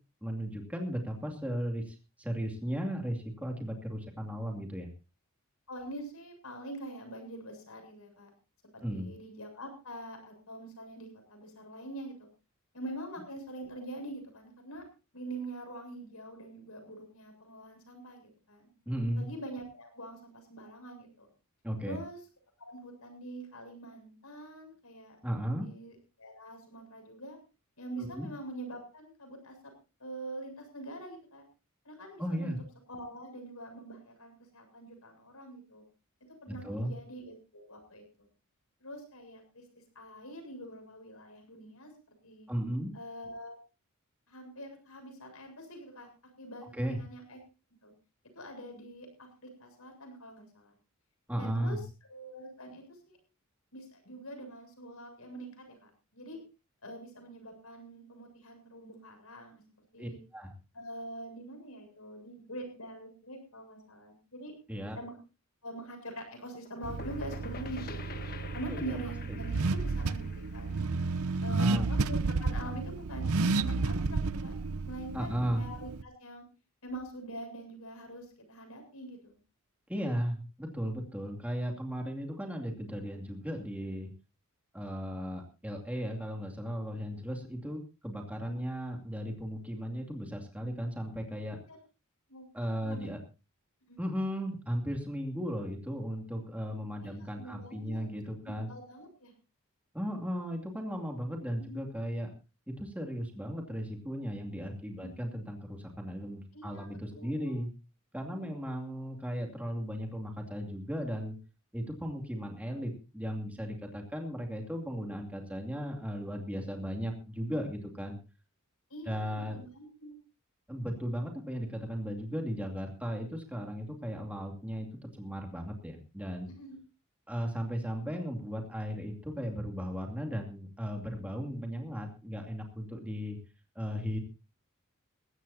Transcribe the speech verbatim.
Menunjukkan betapa seris seriusnya resiko akibat kerusakan alam gitu ya? Oh ini sih paling kayak banjir besar gitu ya Kak, seperti Mmm. di Jakarta atau misalnya di kota besar lainnya gitu, yang memang makin sering terjadi gitu kan karena minimnya ruang hijau dan juga buruknya pengelolaan sampah gitu kan, lagi Mhm. banyaknya buang sampah sembarangan gitu. Oke. Terus kebakaran hutan di Kalimantan kayak Heeh. di daerah Sumatera juga, yang bisa Mhm. memang menyebabkan kabut asap, eee, lintas negara gitu Kak, karena kan Oh bisa iya? nutup sekolah dan juga membahayakan kesehatan jutaan orang gitu, itu pernah Betul. terjadi itu waktu itu. Terus kayak krisis air di beberapa wilayah dunia seperti, Mhm. eee, hampir kehabisan air bersih gitu Kak, akibat Oke. kekeringan yang ekstrem gitu, itu ada di Afrika Selatan kalau nggak salah. Nah Heeh. terus, eee, selain itu sih, bisa juga dengan suhu laut yang meningkat ya Kak, jadi, eee, bisa menyebabkan pemutihan terumbu karang seperti, Iya. eee, di mana ya itu, di Great Barrier Reef kalau nggak salah. Jadi bisa Iya. meng eee, menghancurkan ekosistem laut juga sebenarnya gitu, karena Iya pasti. penjaringan itu bisa menjadikan, eee, apa, kerusakan alam itu bukan fenomena abstrak gitu Kak, melainkan Heeh. realitas yang memang sudah dan juga harus kita hadapi gitu. Iya, betul betul, kayak kemarin itu kan ada kejadian juga di, eee, L.A. ya kalau nggak salah, Los Angeles itu kebakarannya dari pemukimannya itu besar sekali kan sampai kayak, Iya, oh eee, parah dia banget, mhm. mhm, hampir seminggu loh itu untuk, eee, Iya, memadamkan dua apinya bulan, gitu sampai kan. tebal banget ya? Heeh, itu kan lama banget dan juga Mhm. kayak, itu serius banget resikonya yang diakibatkan tentang kerusakan alum Iya alam itu betul. sendiri. Karena memang kayak terlalu banyak rumah kaca juga dan itu pemukiman elit yang bisa dikatakan mereka itu penggunaan kacanya, eee, luar biasa banyak juga gitu kan. Iya betul Dan banget. mmm, betul banget apa yang dikatakan Mbak juga di Jakarta itu sekarang itu kayak lautnya itu tercemar banget ya dan, Mhm. eee, sampai-sampai ngebuat air itu kayak berubah warna dan, eee, berbau menyengat, nggak enak untuk di, eee, hid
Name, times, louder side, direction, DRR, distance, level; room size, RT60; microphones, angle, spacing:
voice 1, 0.2-4.9 8.8-9.1 18.9-19.3 21.6-22.0 25.2-25.7 28.0-28.3 32.2-32.6 36.5-36.9 42.5-42.9 46.7-47.0 51.3-51.8 60.0-60.5 64.7-65.0 68.7-69.0 71.5-71.9 75.1-75.6 79.9-84.1 84.7-91.6 92.5-93.2 94.0-98.7 99.9-102.3 102.7-107.7 108.1-111.4 111.7-118.2 119.1-119.6 120.7-126.5 127.3-133.4 133.7-134.2, equal, 5° right, 2 dB, 2.5 m, -36 dB
voice 2, 5.7-8.3 8.7-12.3 12.7-14.8 15.1-18.7 19.2-21.3 21.8-22.2 22.6-25.2 25.6-27.4 27.8-29.7 30.0-31.4 31.8-32.6 32.9-35.8 36.4-38.3 38.8-39.6 39.9-42.5 42.9-43.6 44.3-46.1 46.4-47.4 47.8-47.9 48.3-50.8 51.4-51.8 52.1-53.2 53.7-56.4 56.8-59.6 59.9-60.2 60.7-64.5 64.9-65.2 65.6-68.0 68.5-70.3 70.5-70.8 71.4-74.5 74.9-76.4 76.8-79.4 88.4-88.6 91.7-91.8 92.3-92.5 92.8-93.1 93.9-94.0 97.0-98.1 98.4-99.3 101.6-101.7 105.0-105.1 106.5-107.6 108.3-108.5 118.9-120.2 126.4-126.8, right 1 dB, 80° left, 4 dB, 7.5 m, -44 dB
sound 1, 66.5-72.1, left 5 dB, 45° left, 1.3 m, -48 dB
Car / Accelerating revving vroom, 66.8-76.0, right 3 dB, 80° right, 0.7 m, -32 dB
21.0 x 15.5 x 2.8 m, 0.31 s
head